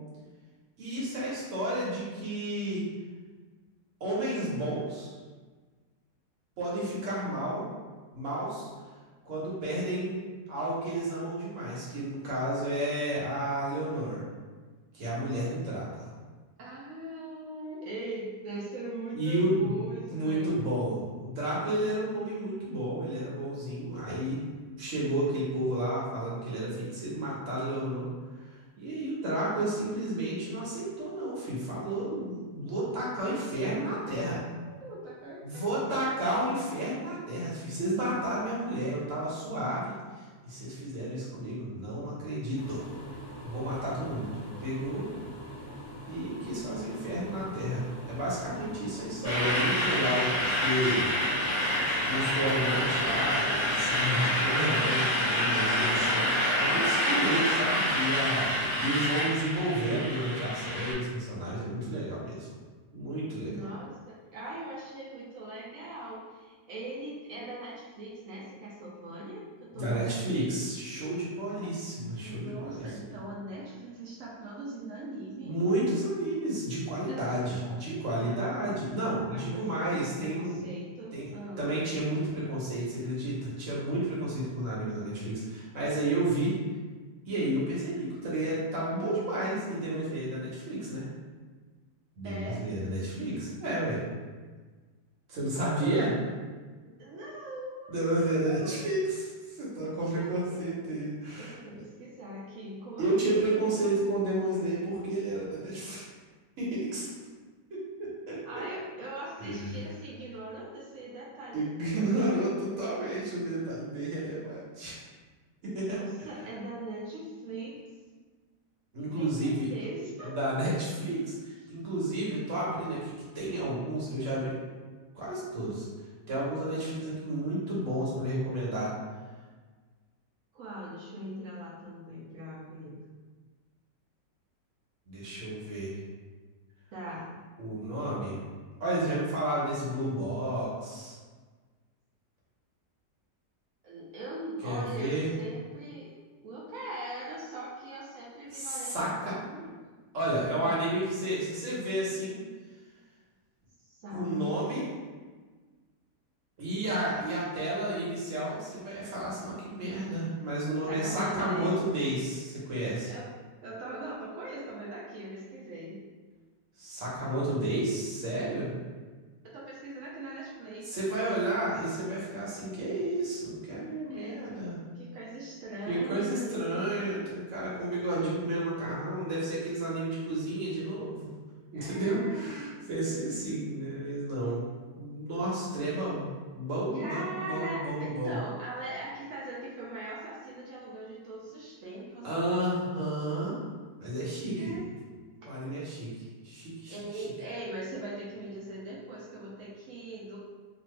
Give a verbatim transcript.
E isso é a história de que homens bons podem ficar mal, maus quando perdem algo que eles amam demais, que no caso é a Leonor, que é a mulher do Drácula. Ah, eita, isso é muito E bom, o isso muito aí. bom. O Drácula ele era um homem muito bom, ele era bonzinho. Aí chegou aquele povo lá falando que ele era feiticeiro, mataram a Leonor. E aí o Drácula simplesmente não aceitou, não, filho. Falou: vou tacar o inferno na terra. Vou tacar o Vou inferno. tacar o inferno na terra. Filho. Vocês mataram minha mulher, eu tava suave. E vocês fizeram isso comigo? Não acredito. Vou matar todo mundo. Pegou e quis fazer o inferno na terra. É basicamente isso a história. É muito legal. E os governantes lá são governantes mesmo, eles são muito experientes, sabe? E a- e eles vão desenvolvendo durante a série os personagens. É muito legal mesmo. Muito legal. Nossa, ah, eu achei muito legal. Ele é da Netflix, né? Esse Castlevania, que eu tô Da vendo. Netflix. Show de bolíssima. Show de Nossa, bolíssima. então a Netflix está produzindo anime. Muitos animes de qualidade, de Não, qualidade. Não, mas digo esse mais, tem, preconceito. tem, Ah, também tinha muito preconceito, você acredita? Tinha muito preconceito com o anime da Netflix. Mas aí eu vi, e aí eu percebi que o trailer tava bom demais e Demon Slayer da Netflix, né? Demon é? Slayer da Netflix? É, ué. Você não sabia? Não, Demon Slayer da Netflix. Você tá com preconceito aí. deixa eu pesquisar aqui. Como Eu tinha assim? preconceito com o Demon Slayer porque ele era da Netflix. Ah, eu, eu assisti assim, ignorando esse detalhe Ignorou bem. totalmente o detalhe bem relevante. Nossa, é da Netflix. Tenho Inclusive, certeza. da Netflix. Inclusive, eu tô abrindo aqui que tem alguns, eu já vi quase todos. Tem alguns da Netflix aqui muito bons para recomendar. Qual? Deixa eu entrar lá também pra ver. Deixa eu ver Tá. o nome. Olha, eles já me falaram desse Blue Box. Eu, Quer olha, eu ver? sempre. Eu quero, só que eu sempre ignorei Saca. muito. Olha, é um anime que você, se você vê assim, o Saca. nome. E a, e a tela inicial, você vai falar assim, não, que merda. Mas o nome é Sakamoto Sakamoto Days. Days, você conhece? Eu, eu tô. Não, tô conheço, tô vendo aqui, eu pesquisei. Sakamoto Days? Sério? Eu tô pesquisando aqui na Você Netflix. vai olhar e você vai ficar assim, que isso? Que anime Eita, merda. que coisa Que coisa estranha. estranha. Tem um cara com um bigodinho comendo macarrão. Deve ser aqueles animes de cozinha de novo. Entendeu? Vai ser assim, né? Mas não. Nossa, trema bom, bom, bom, Cara, bom, bom. então, ale- aqui tá dizendo que foi o maior assassino de aluguel de todos os tempos. Aham. Mas é chique. O anime é chique. Chique, chique, Ei, chique. ei, mas você vai ter que me dizer depois que eu vou ter que ir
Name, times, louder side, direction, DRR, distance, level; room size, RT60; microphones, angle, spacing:
voice 1, 0.8-2.8 4.0-5.1 6.6-7.7 8.1-8.7 9.2-10.2 10.5-14.2 14.9-16.1 19.1-19.8 20.1-24.5 24.8-28.1 28.4-34.4 35.4-42.8 43.4-45.1 46.0-51.1 52.1-62.5 62.9-63.5 69.7-72.9 75.4-80.6 81.1-86.5 87.2-91.1 92.1-94.0 95.3-96.1 97.9-101.8 103.0-106.0 106.6-107.1 107.7-108.4 109.4-109.8 111.5-115.0 115.6-116.3 118.9-119.7 120.2-124.5 125.1-125.9 126.3-128.9 135.1-136.0 137.6-138.4 138.8-141.1 144.6-145.3 148.5-149.3 150.1-152.4 154.1-154.9 156.6-163.1 166.8-168.7 170.8-174.8 175.9-181.3 181.7-184.6 184.9-188.4 192.2-193.6 194.0-194.7 195.4-196.1 196.4-197.0, right 1 dB, 50° right, -6 dB, 1.2 m, -31 dB
voice 2, 16.6-20.7 34.6-36.3 63.4-70.5 71.5-71.7 72.2-75.6 77.1-78.4 79.3-81.7 92.2-92.6 95.6-95.9 97.0-97.9 98.4-98.8 99.8-100.7 101.4-103.8 108.4-112.5 115.6-117.8 119.2-120.4 121.6-121.7 130.5-133.0 136.9-137.4 143.8-146.1 146.4-149.8 150.6-150.8 153.8-154.6 160.8-161.7 163.0-163.3 163.6-166.0 169.4-170.8 174.1-174.4 174.9-177.3 181.7-182.7 186.9-192.3 194.5-194.9 196.9-200.4, right 1 dB, 70° right, -6 dB, 0.8 m, -41 dB
Roomtone Bathroom With Vent, 42.5-54.5, equal, 70° left, 1.1 m, -44 dB
sound 1, 49.2-60.9, equal, 20° left, 1.4 m, -27 dB
2.8 x 2.5 x 3.2 m, 1.4 s
omnidirectional pair, 1.9 m